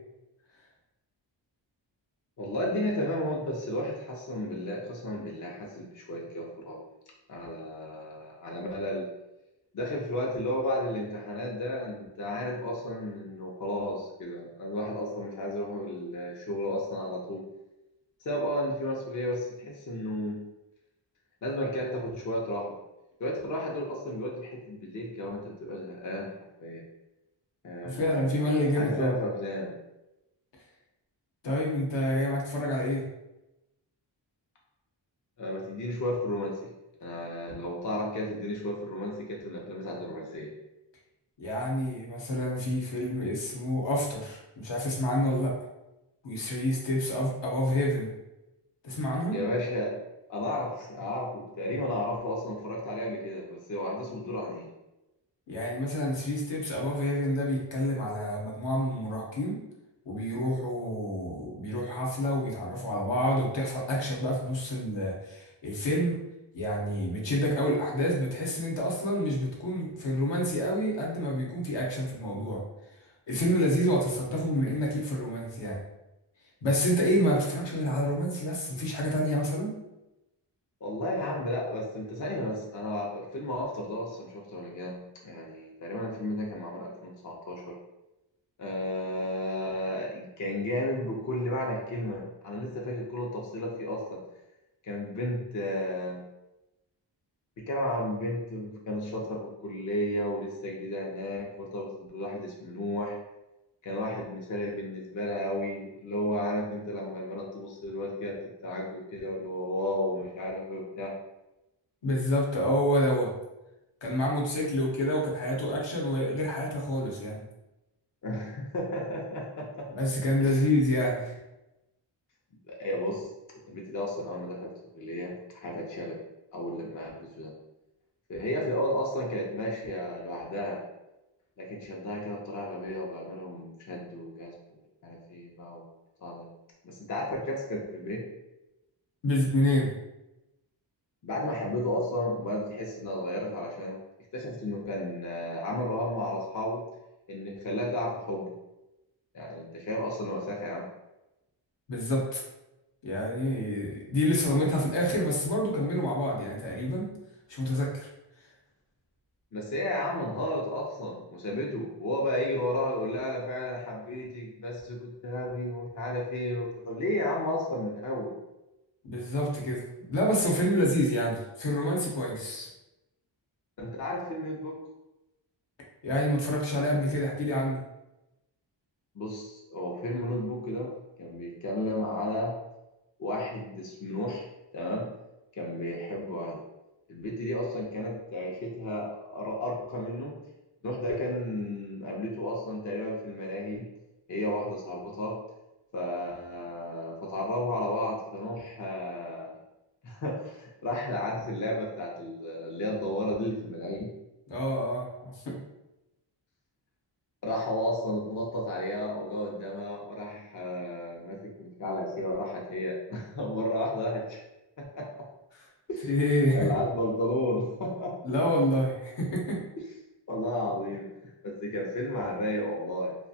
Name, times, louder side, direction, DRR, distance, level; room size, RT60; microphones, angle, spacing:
voice 1, 2.4-6.8 7.3-9.1 9.7-17.4 18.2-20.4 21.4-22.8 23.2-26.3 26.6-26.8 27.6-29.8 35.4-36.7 37.0-40.5 49.3-50.0 50.3-54.7 80.8-87.8 88.6-94.2 94.8-96.2 97.6-103.2 103.8-108.4 108.6-111.2 118.2-119.9 120.4-120.6 122.7-123.3 123.7-126.2 126.5-127.5 128.3-130.8 131.6-135.8 136.2-136.5 136.8-138.2 141.2-144.0 144.3-146.9 147.3-148.5 149.3-150.9 159.5-168.3 173.8-174.8 179.1-180.9 181.2-182.6 183.2-184.5 184.7-185.1 185.5-186.6 187.1-190.4 190.8-193.9 194.3-195.4 195.9-199.6 200.0-204.1 207.4-214.4 214.8-215.3 215.9-216.1 216.4-218.2 220.3-221.1 221.4-223.1, left 1 dB, 45° left, -1 dB, 0.5 m, -33 dB
voice 2, 27.8-29.2 31.4-33.0 41.4-45.5 46.2-48.1 48.8-49.4 55.5-59.6 60.1-66.2 66.5-72.6 73.3-75.8 76.6-79.7 112.0-113.3 114.0-117.4 119.9-121.3 139.2-139.9 151.9-152.4 153.0-157.1 157.5-158.1 169.0-172.7 176.0-177.8 204.5-205.6 216.1-216.7 218.2-219.6, equal, 70° left, -2 dB, 0.8 m, -28 dB
2.3 x 2.2 x 2.6 m, 0.94 s
wide cardioid pair, 85°, 45 cm